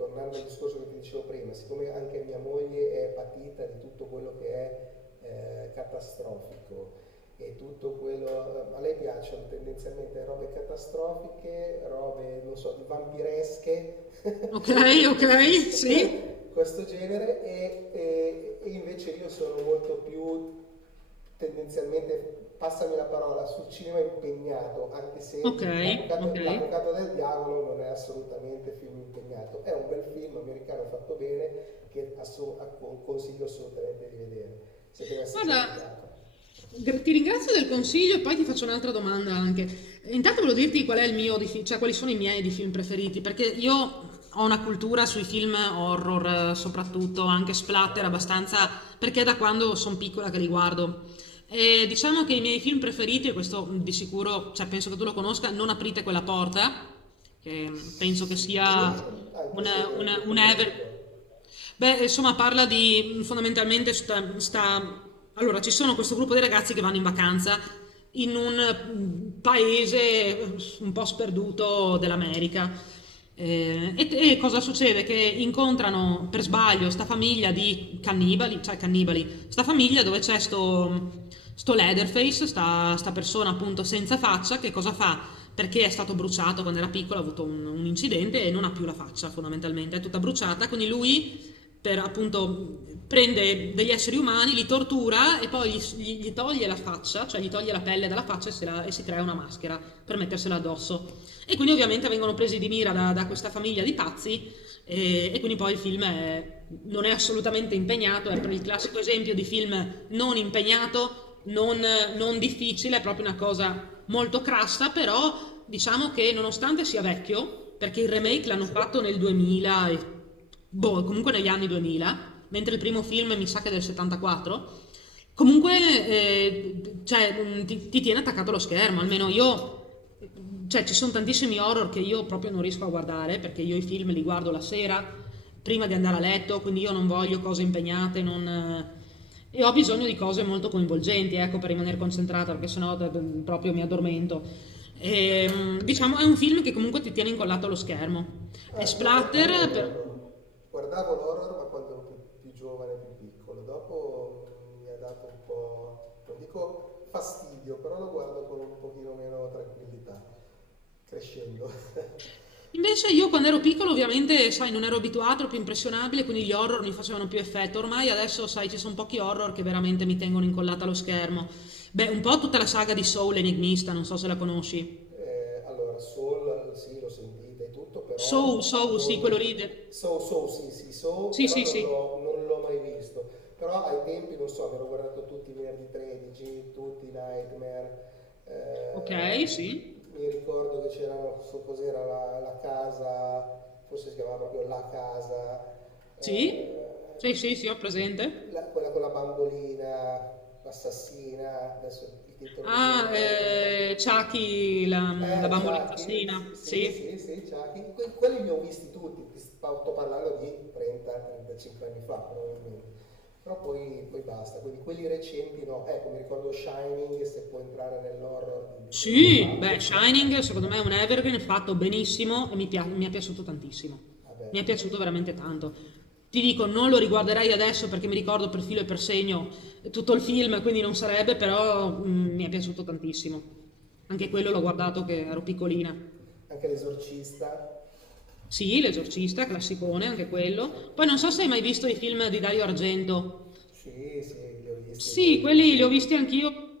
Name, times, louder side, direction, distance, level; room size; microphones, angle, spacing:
voice 1, 0.0-4.7 5.2-6.4 6.7-6.9 7.4-15.3 15.9-16.2 16.5-20.4 21.4-22.3 22.6-25.6 25.8-31.5 31.9-34.5 34.9-35.9 47.7-48.1 57.7-60.9 102.8-102.9 108.3-108.6 118.2-118.4 145.5-145.6 148.7-150.1 150.7-152.0 152.4-155.9 156.3-156.8 157.1-160.2 161.1-162.7 175.1-178.4 178.8-179.3 179.9-183.3 183.6-187.9 188.5-189.5 190.1-193.5 193.9-195.6 196.2-197.6 198.4-200.3 200.6-202.1 202.4-203.6 205.2-212.8 213.5-219.5 220.2-220.3 224.2-224.5 234.2-234.4 236.5-237.6 238.0-238.1 239.8-239.9 240.7-240.8 241.4-241.5 243.8-245.8, right 1 dB, 40° right, 2.6 m, -34 dB
voice 2, 14.5-16.1 25.4-26.6 35.3-35.7 36.7-56.8 57.5-58.9 59.5-60.8 61.5-65.0 65.4-67.7 68.1-81.1 81.3-91.4 91.8-111.1 111.5-113.8 114.1-117.5 117.8-120.0 120.7-122.2 122.5-124.6 124.9-125.1 125.4-129.6 130.4-135.1 135.7-138.9 139.5-150.0 162.7-174.9 178.2-179.7 181.3-181.8 189.1-189.8 196.2-196.5 197.2-198.3 202.6-205.8 206.1-206.9 218.9-224.0 224.5-225.7 226.3-233.5 234.1-236.0 238.5-243.3 245.0-246.5, left 4 dB, 25° left, 0.5 m, -25 dB
17.0 x 12.5 x 2.9 m
head